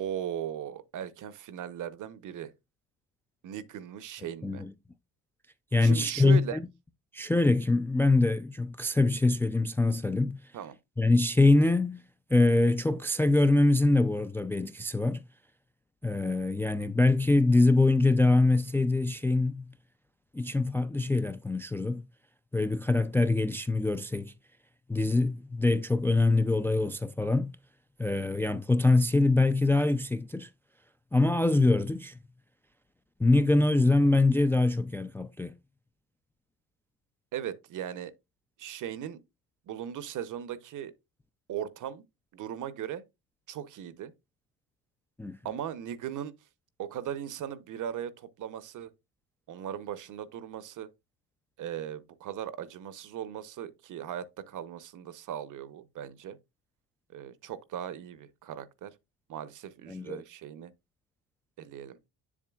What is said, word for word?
O erken finallerden biri. Negan mı Shane mi? Yani Şimdi şöyle. Shane'e şöyle ki ben de çok kısa bir şey söyleyeyim sana Salim. Tamam. Yani Shane'i e, çok kısa görmemizin de bu arada bir etkisi var. E, Yani belki dizi boyunca devam etseydi Shane için farklı şeyler konuşurduk. Böyle bir karakter gelişimi görsek, dizide çok önemli bir olay olsa falan. e, Yani potansiyeli belki daha yüksektir. Ama az gördük. Negan o yüzden bence daha çok yer kaplıyor. Evet, yani Shane'in bulunduğu sezondaki ortam duruma göre çok iyiydi. Hı. Ama Negan'ın o kadar insanı bir araya toplaması, onların başında durması, eee, bu kadar acımasız olması ki hayatta kalmasını da sağlıyor bu bence. Eee, çok daha iyi bir karakter. Maalesef Bence üzülerek şeyini eleyelim.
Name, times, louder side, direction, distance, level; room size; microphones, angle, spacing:
voice 1, 0.0-2.5 3.4-4.6 5.8-6.6 10.5-10.8 37.3-38.1 38.6-39.2 39.7-40.9 41.5-42.0 42.3-43.0 43.5-44.1 45.4-46.3 46.8-48.9 49.5-50.9 51.6-56.4 57.1-58.9 59.3-60.7 61.6-62.0, right 10 dB, 55° right, 0.9 m, -38 dB
voice 2, 5.7-6.6 7.1-10.4 11.0-12.0 12.3-15.2 16.0-19.7 20.3-22.0 22.5-24.3 24.9-27.6 28.0-30.5 31.1-32.1 33.2-35.5 45.2-45.4 59.9-60.2, left 2 dB, 5° left, 0.4 m, -24 dB
7.3 x 7.3 x 2.4 m
supercardioid pair, 90°, 37 cm